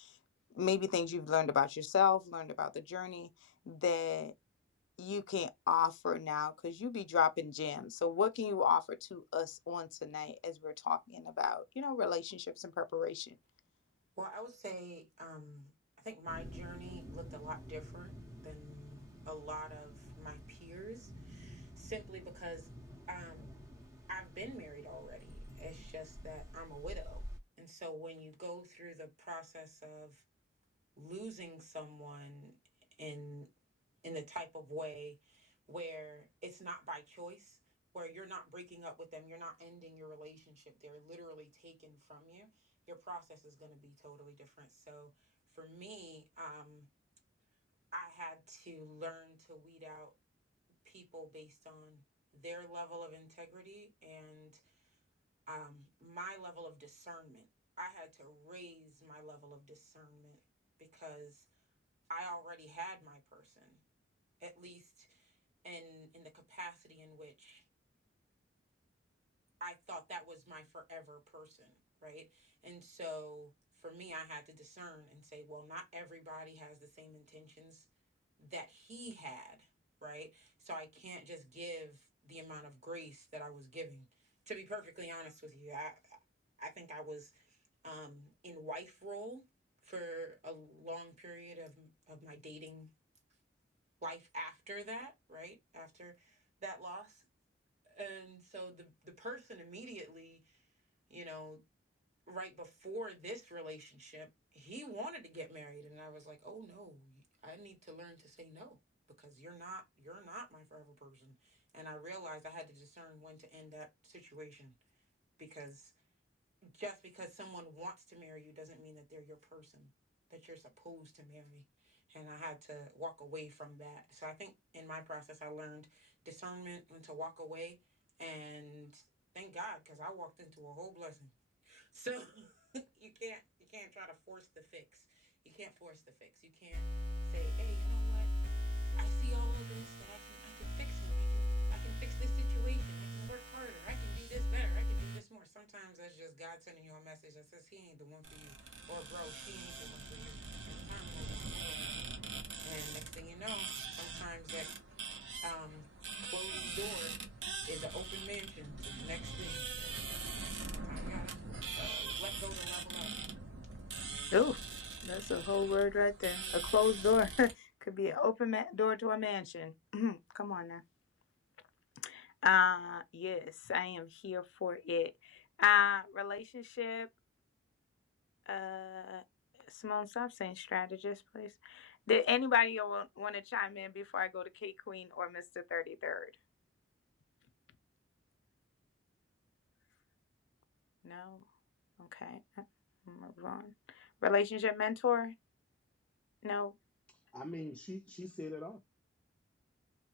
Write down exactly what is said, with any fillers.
maybe things you've learned about yourself, learned about the journey that you can offer now, because you be dropping gems. So what can you offer to us on tonight as we're talking about, you know, relationships and preparation? Well, I would say um, I think my journey looked a lot different than a lot of my peers, simply because um, I've been married already. It's just that I'm a widow. And so when you go through the process of losing someone in in the type of way where it's not by choice, where you're not breaking up with them, you're not ending your relationship, they're literally taken from you, your process is going to be totally different. So for me, um, I had to learn to weed out people based on their level of integrity and um, my level of discernment. I had to raise my level of discernment because I already had my person, at least in in the capacity in which I thought that was my forever person, right? And so for me, I had to discern and say, well, not everybody has the same intentions that he had, right? So I can't just give the amount of grace that I was giving. To be perfectly honest with you, I I think I was um, in wife role for a long period of of my dating life after that, right? After that loss. And so the the person immediately, you know, right before this relationship, he wanted to get married. And I was like, oh no, I need to learn to say no, because you're not, you're not my forever person. And I realized I had to discern when to end that situation, because just because someone wants to marry you doesn't mean that they're your person that you're supposed to marry. And I had to walk away from that. So I think in my process, I learned discernment, when to walk away. And thank God, because I walked into a whole blessing. So you can't you can't try to force the fix. You can't force the fix. You can't say, hey, you know what? I see all of this, that I can I can fix it. I can, I can fix this situation. I can work harder. I can do this better. I can do this more. Sometimes that's just God sending you a message that says he ain't the one for you. Or bro, she ain't the one for you. And time and next thing you know, sometimes that um, closed door is an open mansion to the next thing. I gotta uh, let go to level up. Ooh, that's a whole word right there. A closed door could be an open ma- door to a mansion. Come on now. Uh, yes, I am here for it. Uh, relationship. Uh, Simone, stop saying strategist, please. Did anybody want, want to chime in before I go to K Queen or Mister thirty-third? No? Okay. Move on. Relationship mentor? No? I mean, she, she said it all.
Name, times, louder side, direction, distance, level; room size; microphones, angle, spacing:
voice 1, 0.6-3.3 3.7-4.3 5.0-13.4 164.3-164.6 165.0-167.5 167.9-170.8 172.0-175.1 175.6-177.1 178.5-179.2 179.8-186.3 191.0-191.4 192.0-192.4 193.1-193.7 194.2-195.3 196.4-196.7, left 7 dB, 85° left, 0.4 m, -33 dB
voice 2, 14.2-15.7 16.0-18.2 18.4-22.7 23.1-23.5 24.1-27.2 27.6-30.2 31.0-32.6 33.0-33.5 34.0-37.6 37.9-42.5 42.9-45.1 45.5-46.9 47.9-50.1 50.8-52.0 52.3-54.6 55.5-57.5 57.8-60.4 60.8-61.4 62.1-63.8 64.4-65.3 65.6-67.6 69.6-71.7 72.0-73.5 73.8-77.8 78.4-79.7 80.0-84.0 84.5-86.2 86.6-87.4 87.8-89.5 89.8-92.9 94.0-97.2 97.8-100.4 101.1-101.6 102.3-108.8 109.2-114.7 115.4-115.9 116.6-119.9 120.3-127.8 128.2-129.0 129.3-131.3 131.6-133.4 133.7-136.8 137.3-138.3 139.0-152.0 152.6-154.7 155.4-155.9 156.2-157.2 157.7-160.0 160.7-163.1, right 1 dB, 40° right, 1.2 m, -48 dB
sound 1, 16.3-27.4, equal, 20° right, 0.9 m, -50 dB
sound 2, 136.7-145.2, left 1 dB, 55° right, 1.6 m, -36 dB
sound 3, 148.2-167.5, right 4 dB, 80° right, 0.8 m, -43 dB
voice 3, 197.3-198.8, left 1 dB, 5° left, 0.5 m, -44 dB
3.1 x 2.2 x 2.8 m
head